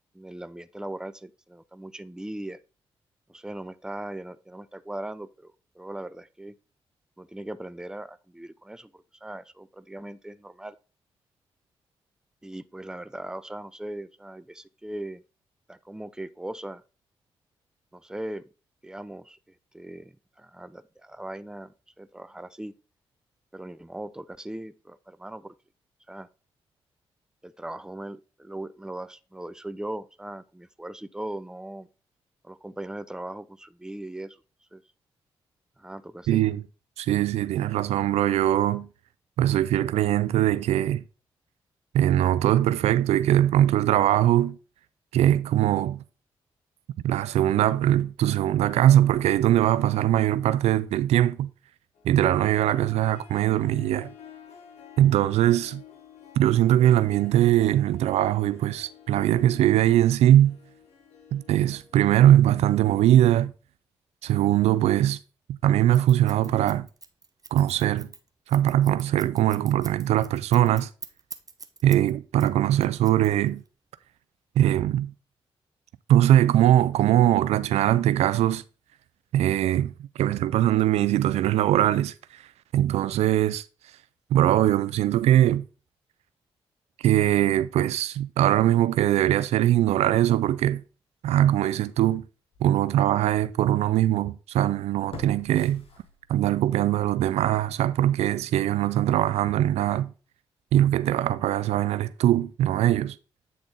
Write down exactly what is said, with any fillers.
en el ambiente laboral se, se nota mucha envidia. No sé, no me está, ya, no, ya no me está cuadrando, pero, pero la verdad es que uno tiene que aprender a, a convivir con eso, porque, o sea, eso prácticamente es normal. Y pues la verdad, o sea, no sé, o sea, hay veces que da como que cosas, no sé, digamos, este, da, da, ya da vaina, no sé, trabajar así, pero ni modo, toca así, pero, hermano, porque, o sea, el trabajo me, me, lo, me, lo, me lo doy soy yo, o sea, con mi esfuerzo y todo, no, no los compañeros de trabajo con su envidia y eso, entonces, ajá, toca así. Sí, sí, sí, tienes razón, bro. Yo pues soy fiel creyente de que eh, no todo es perfecto y que de pronto el trabajo, que es como la segunda, tu segunda casa, porque ahí es donde vas a pasar la mayor parte de- del tiempo. Literal, no llega a la casa a comer y dormir y ya. Entonces, yo siento que el ambiente en el trabajo y pues la vida que se vive ahí en sí es, primero, es bastante movida. Segundo, pues a mí me ha funcionado para conocer, o sea, para conocer como el comportamiento de las personas, eh, para conocer sobre, eh, no sé, cómo, cómo reaccionar ante casos eh, que me estén pasando en mis situaciones laborales. Entonces, bro, yo siento que, que pues ahora lo mismo que debería hacer es ignorar eso porque, ah, como dices tú, uno trabaja es por uno mismo, o sea, no tienes que andar copiando de los demás, o sea, porque si ellos no están trabajando ni nada y lo que te va a pagar esa vaina eres tú, no ellos.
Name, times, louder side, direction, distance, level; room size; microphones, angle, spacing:
voice 1, 0.1-2.6 3.3-6.5 7.2-10.8 12.4-15.2 15.7-16.8 17.9-18.4 18.8-19.4 19.7-22.7 23.5-25.5 26.1-26.3 27.4-31.9 32.4-34.4 34.7-34.8 35.8-36.4, right 1 dB, 5° right, 0.5 m, -39 dB
voice 2, 36.3-36.6 37.0-38.9 39.4-41.0 41.9-44.6 45.1-46.0 47.0-51.5 52.0-54.1 55.0-55.8 56.4-60.6 61.3-63.5 64.2-65.2 65.5-66.9 67.5-68.1 68.5-70.9 71.8-73.6 74.6-75.1 76.1-78.6 79.3-82.5 82.7-83.6 84.3-85.7 87.0-90.8 91.2-92.3 92.6-95.8 96.3-100.1 100.7-103.2, right 12 dB, 85° right, 0.4 m, -21 dB
Harp, 52.0-63.2, left 8 dB, 80° left, 1.3 m, -50 dB
Scissors, 65.9-72.1 72.4-73.7, right 4 dB, 35° right, 0.9 m, -43 dB
sound 1, 91.8-91.9 92.5-92.6 95.1-96.5 96.9-97.0, left 4 dB, 65° left, 1.5 m, -45 dB
8.6 x 3.9 x 3.8 m
supercardioid pair, 45°, 11 cm